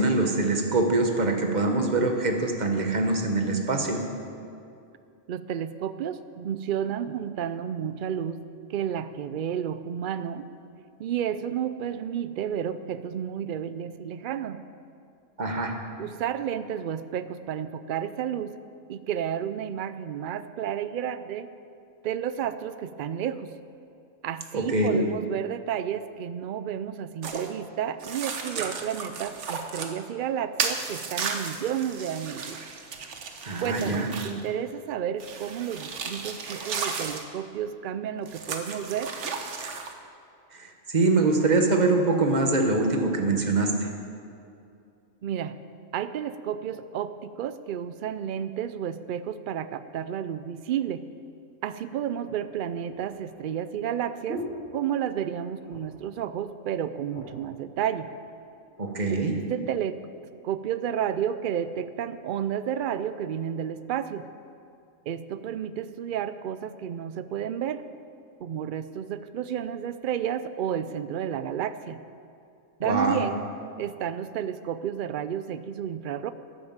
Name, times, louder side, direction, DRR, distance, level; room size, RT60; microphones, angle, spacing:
voice 1, 0.0-4.0 15.4-15.7 24.5-25.0 33.4-34.1 40.5-43.9 58.8-59.3 72.8-73.2, right 2 dB, 35° right, 3 dB, 1.3 m, -24 dB
voice 2, 5.3-8.4 8.7-10.4 11.0-14.6 16.0-18.5 18.9-21.5 22.0-23.5 24.2-32.6 33.6-39.1 45.2-45.6 45.9-51.0 51.6-54.4 54.7-58.1 59.1-59.9 60.4-64.2 65.1-67.8 68.4-72.0 72.8-73.4 73.8-76.3, right 9 dB, 75° right, 12 dB, 0.4 m, -31 dB
sound 1, 27.2-27.5 28.0-29.9 30.6-34.5 35.2-37.2 38.3-39.9, right 5 dB, 60° right, 1.3 m, -34 dB
sound 2, 52.2-55.3 55.6-56.1 56.4-56.5 56.8-57.5 58.2-59.0 59.6-59.8, left 1 dB, 50° left, 3.6 m, -42 dB
12.5 x 9.7 x 7.2 m, 2.5 s
omnidirectional pair, 1.4 m